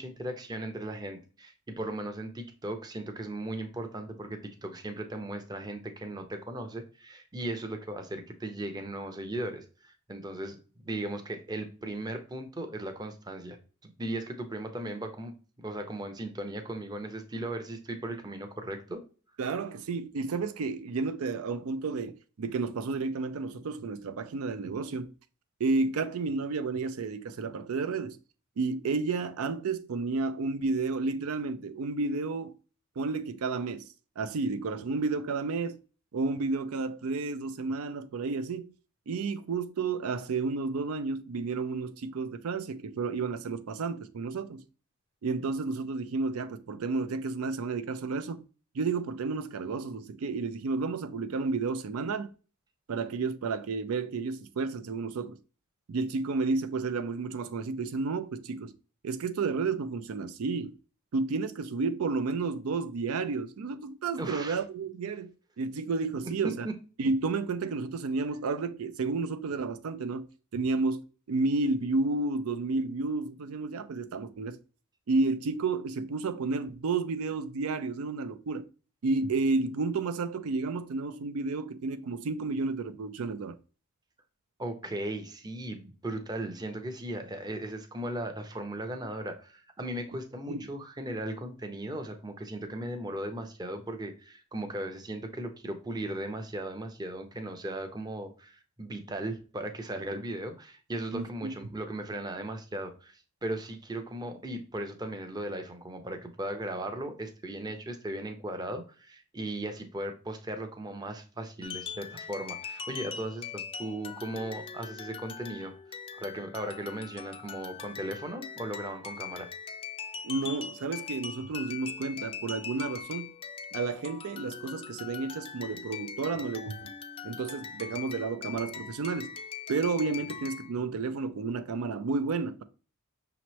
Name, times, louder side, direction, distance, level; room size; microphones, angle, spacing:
voice 1, 0.0-10.6 10.8-13.6 13.8-15.3 15.6-19.0 64.2-64.6 66.2-66.7 84.6-115.7 116.1-119.5, right 1 dB, 20° right, 0.6 m, -37 dB
voice 2, 19.4-25.1 25.6-28.2 28.6-32.5 33.0-33.9 34.2-35.8 36.1-38.7 39.1-44.6 45.2-48.4 48.7-52.3 52.9-55.4 55.9-58.7 59.0-60.7 61.1-66.7 67.0-70.3 70.5-74.6 75.1-78.6 79.0-83.6 90.5-90.6 101.1-101.5 120.2-123.3 123.7-126.9 127.2-129.3 129.7-132.6, right 4 dB, 85° right, 0.4 m, -31 dB
Music Box Playing Pachelbel Canon in D, 111.6-130.7, left 7 dB, 25° left, 0.4 m, -41 dB
6.0 x 3.0 x 3.0 m
head